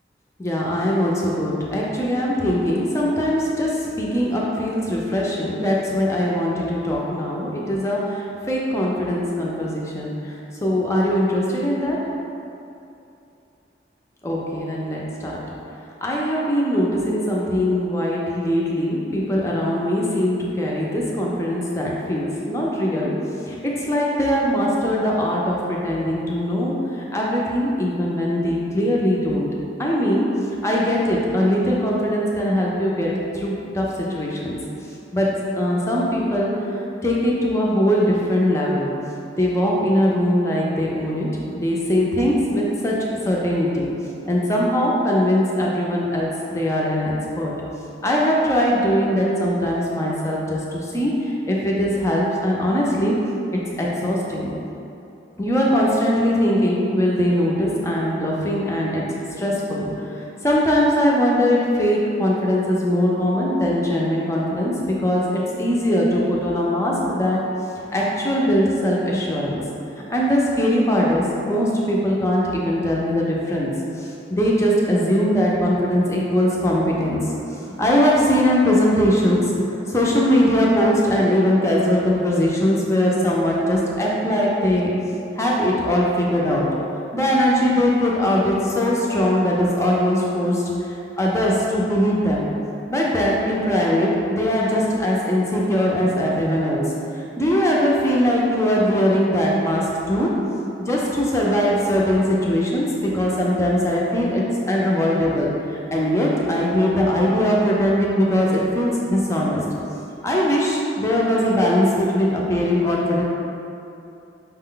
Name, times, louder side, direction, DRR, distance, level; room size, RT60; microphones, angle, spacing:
voice 1, 0.4-10.1 10.6-12.0 14.2-15.4 16.0-23.1 23.5-26.8 27.1-29.5 29.8-30.3 30.6-34.6 35.1-36.6 37.0-38.9 39.4-41.3 41.6-43.9 44.3-47.5 48.0-51.1 51.5-53.2 53.5-54.5 55.4-59.0 59.4-59.9 60.4-67.4 67.9-69.6 70.0-73.7 74.0-79.6 79.9-84.9 85.4-86.7 87.1-90.6 91.2-92.5 92.9-96.8 97.4-100.3 100.8-105.5 105.9-109.6 110.2-113.2, equal, 15° left, -4 dB, 0.5 m, -21 dB
5.5 x 2.2 x 3.8 m, 2.7 s
head